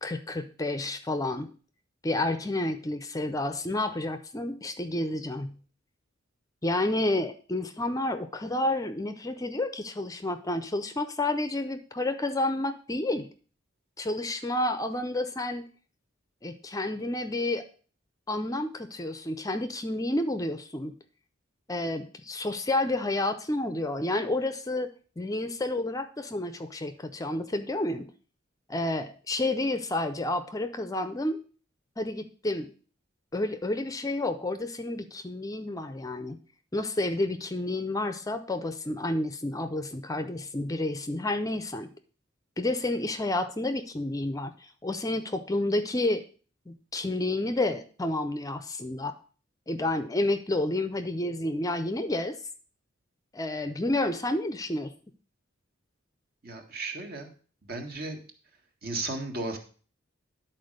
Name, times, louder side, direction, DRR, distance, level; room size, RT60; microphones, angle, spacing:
voice 1, 0.0-1.5 2.0-5.6 6.6-13.3 14.0-15.7 16.4-17.6 18.3-20.9 21.7-24.9 25.2-28.1 28.7-31.4 32.0-32.7 33.3-36.4 36.7-41.9 42.6-46.2 46.7-49.1 49.7-52.4 53.3-54.9, left 2 dB, 20° left, 10 dB, 0.5 m, -30 dB
voice 2, 56.4-57.3 57.7-58.2 58.8-59.6, right 2 dB, 50° right, 4 dB, 1.7 m, -34 dB
10.5 x 4.4 x 6.5 m, 0.40 s
head